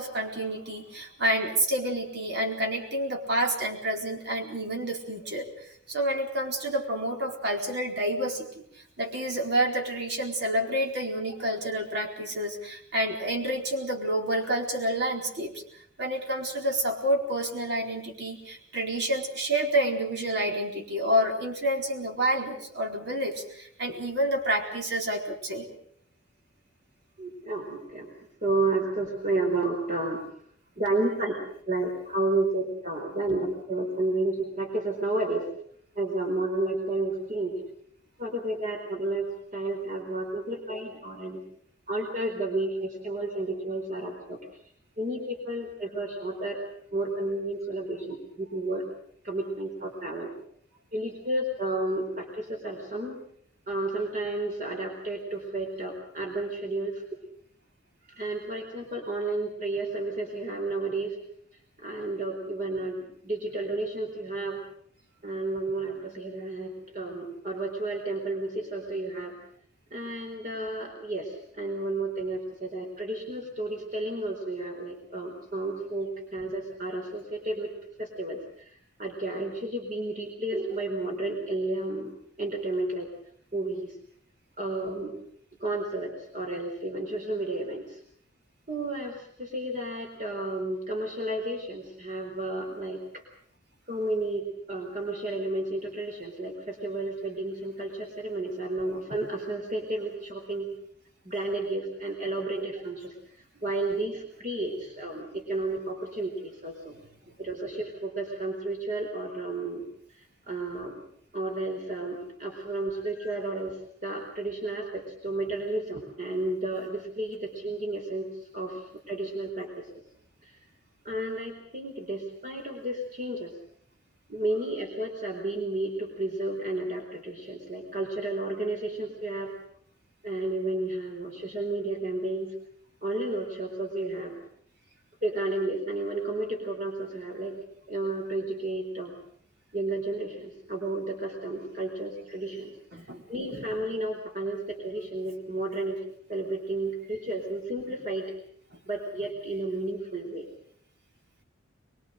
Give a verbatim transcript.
of continuity and stability and connecting the past and present and even the future. So when it comes to the promote of cultural diversity, that is where the traditions celebrate the unique cultural practices and enriching the global cultural landscapes. When it comes to the support personal identity, traditions shape the individual identity or influencing the values or the beliefs and even the practices, I could say. Yeah, okay. So as to say about uh, the insights, like how is it uh, done, the cultures and religious practices nowadays as uh, modern lifestyle has changed. So I could say that modern lifestyle have uh, simplified or and altered the way festivals and rituals are observed. Many people prefer shorter, more convenient celebrations due to work, commitments, or travel. Religious um, practices are some uh, sometimes adapted to fit uh, urban schedules, and for example, online prayer services you have nowadays, and uh, even uh, digital donations you have, and one more I have to say that, um, or virtual temple visits also you have. And uh, yes, and one more thing I have to say that traditional storytelling also you have, like um, songs, folk dances are associated with festivals are gradually being replaced by modern um, entertainment like movies, um, concerts, or else even social media events. So I have to say that um, commercializations have uh, like so many uh, commercial elements into traditions like festivals, weddings, and culture ceremonies are now often associated with shopping, branded gifts, and elaborated functions. While this creates um, economic opportunities also, it also shifts focus from spiritual or um, uh, or else um, uh, from spiritual or else the traditional aspects to materialism and uh, display the changing essence of traditional practices. And I think despite of these changes, many efforts are being made to preserve and adapt traditions like cultural organizations you have, and even you have uh, social media campaigns, online workshops also you have regarding this, and even community programs also have like uh, to educate uh, younger generations about the customs, cultures, traditions. We family now balance the tradition with modern celebrating rituals in simplified but yet in a meaningful way.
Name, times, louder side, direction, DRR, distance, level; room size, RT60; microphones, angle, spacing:
voice 1, 0.0-8.6 9.0-15.6 16.0-25.7 142.9-143.2 148.7-148.8, right 1 dB, 60° right, 2 dB, 4.4 m, -29 dB
voice 2, 27.2-28.1 28.4-30.2 30.8-31.4 31.7-35.5 36.0-37.7 38.2-41.4 41.9-44.5 45.0-46.6 46.9-48.9 49.2-50.3 50.9-53.2 53.7-57.3 58.2-61.2 61.8-64.6 65.2-69.4 69.9-77.7 78.0-82.1 82.4-83.1 83.5-83.9 84.6-85.2 85.6-88.0 88.7-93.2 93.9-100.7 101.2-103.1 103.6-106.9 107.4-109.8 110.5-111.0 111.3-113.8 114.0-118.3 118.5-119.9 120.4-120.5 121.0-123.5 124.3-129.6 130.2-132.5 133.0-134.4 135.2-137.6 137.9-139.1 139.7-142.7 143.3-146.0 146.3-148.3 148.9-150.5, right 2 dB, 40° right, 2 dB, 4.3 m, -32 dB
24.0 x 23.5 x 6.6 m, 0.64 s
head